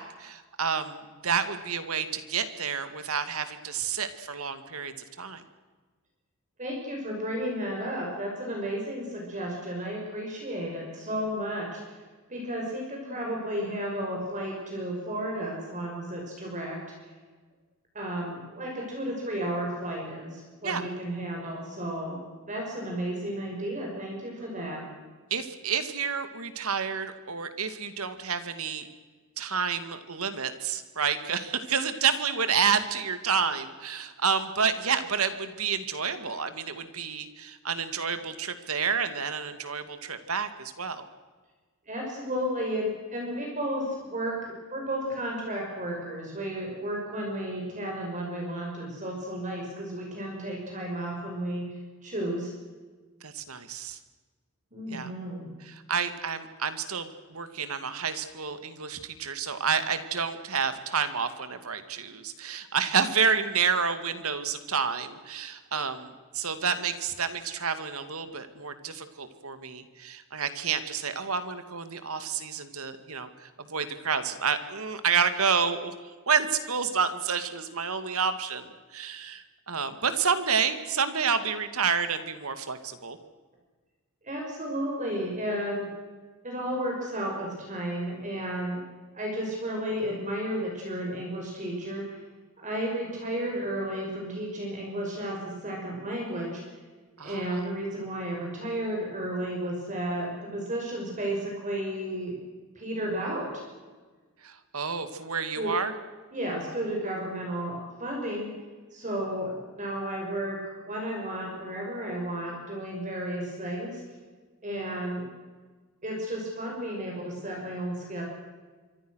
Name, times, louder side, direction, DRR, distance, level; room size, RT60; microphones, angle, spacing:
voice 1, 0.0-5.4 20.6-20.8 25.3-28.9 29.4-41.1 53.2-54.0 54.9-55.1 55.6-75.9 76.3-83.2 97.2-97.6 104.4-105.9, right 6 dB, 75° right, 10 dB, 2.2 m, -29 dB
voice 2, 6.6-12.0 12.3-16.8 17.0-17.1 17.9-22.2 22.5-24.8 41.9-52.5 54.7-55.5 84.2-85.9 86.4-88.8 89.1-92.2 92.6-96.6 97.2-102.3 102.8-103.6 105.6-105.7 106.3-108.5 108.9-110.6 110.9-114.0 114.6-115.3 116.0-118.2, right 1 dB, 35° right, -1 dB, 5.7 m, -33 dB
26.5 x 24.0 x 6.4 m, 1.4 s
head